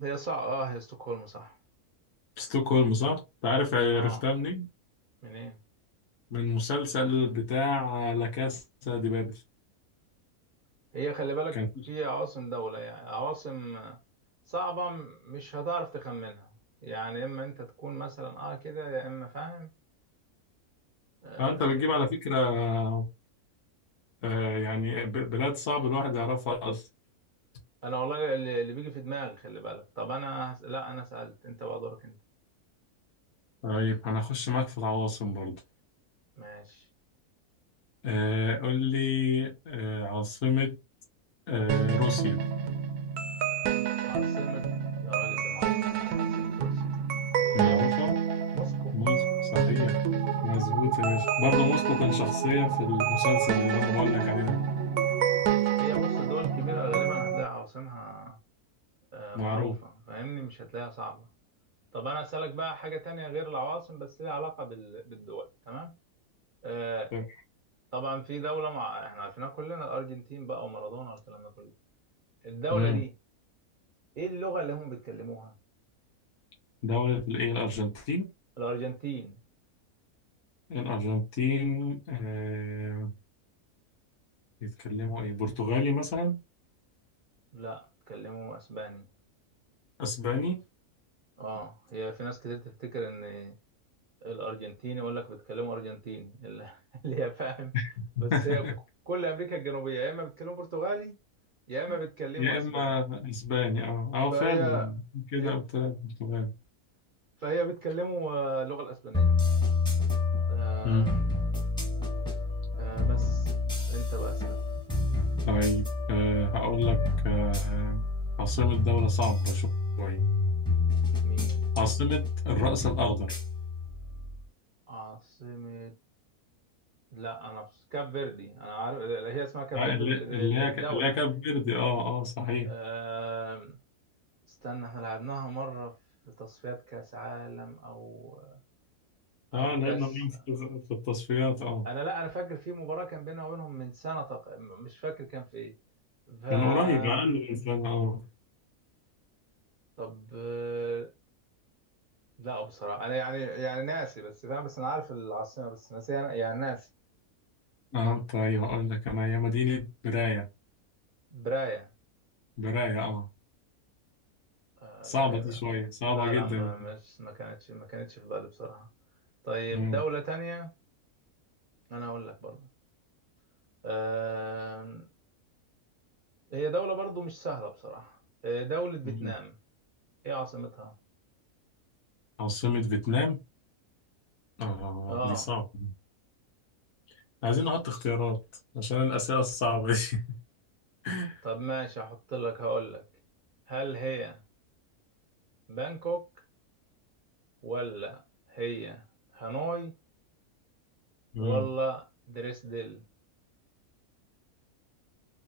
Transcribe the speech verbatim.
هي صح، اه هي ستوكهولم صح. ستوكهولم صح؟ انت عارف اه. عرفتها منين؟ منين؟ من المسلسل بتاع لا كاسا دي بابل. هي خلي بالك كان في عواصم دولة، يعني عواصم صعبة م- مش هتعرف تخمنها. يعني اما انت تكون مثلا اه كده، يا اما فاهم. انت آه. بتجيب على فكرة آه، يعني ب- بلاد صعب الواحد يعرفها اصلا. انا والله اللي اللي بيجي في دماغي خلي بالك. طب انا هس... لا انا سألت، انت بقى دورك انت. طيب انا اخش معاك في العواصم برضه. ماشي. آه، قول لي آه، عاصمة آه، روسيا. عاصمة، يا راجل دي معروفة دي، عاصمة روسيا معروفة. موسكو. موسكو صحيح. مظبوط يا باشا، برضه موسكو كان شخصية في المسلسل اللي انا بقول لك عليه ده. هي بص، الدول الكبيرة غالبا هتلاقي عواصمها آه، معروف. معروفة، فاهمني، مش هتلاقيها صعبة. طب أنا أسألك بقى حاجة تانية غير العواصم، بس ليها علاقة بال- بالدول، تمام؟ آه، طب طبعا في دولة مع احنا عارفينها كلنا، الأرجنتين بقى ومارادونا والكلام ده كله. الدولة تمام. دي إيه اللغة اللي هم بيتكلموها؟ دولة الايه الأرجنتين؟ الأرجنتين. الأرجنتين آه، بيتكلموا ايه، برتغالي مثلا؟ لا، بيتكلموا أسباني. اسباني. اه، هي في ناس كتير تفتكر إن الأرجنتين يقول لك بيتكلموا أرجنتيني اللي اللي هي فاهم. بس هي كل أمريكا الجنوبية يا إما بيتكلموا برتغالي يا إما بيتكلموا يا أسباني. اما اسباني اه اه فهي فعلا. كده هي قلت لك برتغالي. فهي بيتكلموا آه، اللغة الأسبانية. مم. آم، آه، بس أنت بقى اسأل. طيب آه، هقول لك آه، عاصمة دولة صعبة شوية. مين؟ عاصمة الرأس الأخضر. عاصمة، لا أنا في كاب فيردي، أنا عارف هي اسمها كاب آه، فيردي اللي ال- اللي ال- هي اللي هي الدولة. كاب فيردي اه اه صحيح. آم، استنى، احنا لعبناها مرة في تصفيات كأس عالم أو اه أو لعبنا معاهم كأس. في في التصفيات اه. أنا لا أنا فاكر في مباراة كان بيننا وبينهم من سنة تق... مش فاكر كان في إيه. ف كان قريب أقل من سنة اه. طب آه، لا بصراحة أنا يعني يعني ناسي، بس فاهم، بس أنا عارف العاصمة بس ناسي يعني ناسي. اه طيب هقول لك أنا، هي مدينة براية. براية. براية اه. آه لا صعبة دي يبقى، شوية، صعبة لا لا ما جدا. مش ما كانتش ما كانتش في بالي بصراحة. طيب مم. دولة تانية، أنا أقول لك برضه. آه، هي دولة برضه مش سهلة بصراحة. آه، دولة مم. فيتنام، إيه عاصمتها؟ عاصمة فيتنام. اه دي آه. صعبة. عايزين نحط اختيارات عشان الأسئلة الصعبة دي. طب ماشي، هحط لك، هقول لك. هل هي بانكوك، ولا هي هانوي، مم. ولا دريسدل؟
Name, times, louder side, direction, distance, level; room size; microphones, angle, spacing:
voice 1, 0.0-1.5 3.9-4.2 5.2-5.6 10.9-11.6 11.9-14.0 14.5-16.5 16.8-19.7 21.2-21.6 27.8-32.2 36.4-36.9 44.0-44.7 45.0-46.8 47.4-48.1 48.5-48.9 55.8-58.4 59.1-61.3 61.9-65.9 66.6-67.1 67.9-71.7 72.4-73.1 74.2-75.5 78.6-79.4 87.5-89.0 91.4-93.6 94.2-97.7 98.2-98.7 99.1-101.1 101.7-102.9 104.3-104.9 105.4-105.6 107.4-109.4 110.5-111.2 112.8-113.5 113.9-114.5 121.2-121.6 124.9-126.0 127.1-131.1 132.6-133.8 134.6-135.9 136.4-138.6 139.5-140.1 141.8-145.7 146.3-147.2 150.0-151.1 152.4-156.9 161.3-161.9 164.8-165.5 166.1-168.9 169.4-170.7 171.9-172.7 173.8-175.1 176.5-178.2 178.4-179.6 180.2-180.9 185.1-185.5 191.4-193.0 193.7-194.4 195.7-196.3 197.6-198.2 198.5-199.0 199.3-199.9 201.4-203.0, right 3 dB, 60° right, 0.5 m, -35 dB
voice 2, 2.4-4.7 6.3-9.4 11.5-11.7 21.4-23.0 24.2-26.8 33.6-35.6 38.0-40.8 41.5-42.4 47.5-48.2 48.9-49.2 49.5-50.0 50.4-54.6 59.3-59.8 67.1-67.2 72.7-73.0 76.8-78.3 80.7-83.1 84.6-86.4 90.0-90.6 97.7-97.9 98.2-98.7 101.9-102.0 102.4-105.0 105.3-106.5 110.8-111.2 115.4-117.0 117.2-118.1 118.4-119.7 120.0-120.2 121.7-123.4 129.7-132.7 139.5-141.9 146.5-148.2 157.9-160.5 162.6-163.3 165.0-166.7 169.7-170.0 179.0-179.3 182.4-183.4 184.6-185.9 187.4-188.4 188.7-190.2 191.0-191.4 201.3-201.7, left 3 dB, 60° left, 1.3 m, -29 dB
sound 1, 41.7-57.4, right 9 dB, 90° right, 1.1 m, -28 dB
sound 2, 109.1-124.4, left 4 dB, 5° left, 0.5 m, -28 dB
3.7 x 2.1 x 2.7 m
omnidirectional pair, 1.6 m